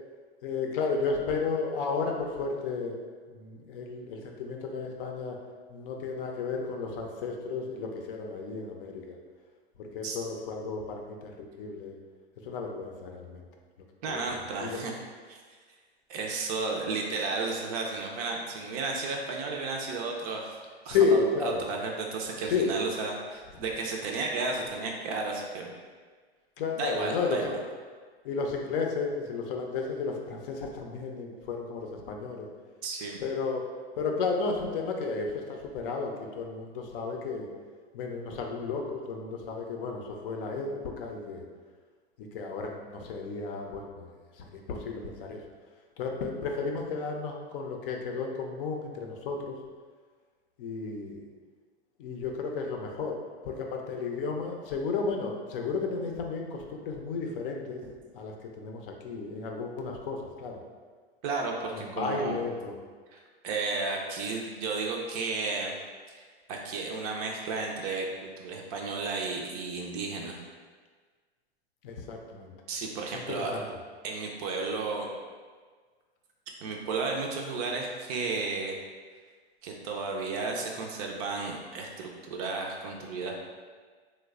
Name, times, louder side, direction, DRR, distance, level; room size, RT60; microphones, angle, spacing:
voice 1, 0.4-3.0 3.3-5.4 5.7-9.2 9.8-12.0 12.4-13.4 14.1-14.8 20.9-21.6 22.5-22.8 26.6-27.5 28.2-32.5 33.2-33.6 33.9-37.5 37.9-41.4 42.2-44.1 44.4-45.4 46.0-49.6 50.6-51.2 52.0-53.2 53.4-60.6 61.7-62.7 71.8-72.5 73.1-73.6, left 4 dB, 55° left, 2 dB, 0.6 m, -33 dB
voice 2, 14.0-14.9 15.3-15.4 16.1-20.6 20.8-21.0 21.4-25.7 26.8-27.6 32.8-33.2 61.2-62.4 63.1-65.7 66.2-66.3 66.5-70.5 72.7-73.5 74.0-75.1 76.6-78.8 79.6-83.4, right 3 dB, 35° right, 0 dB, 0.4 m, -33 dB
3.0 x 2.2 x 3.5 m, 1.5 s
hypercardioid pair, 125°, 33 cm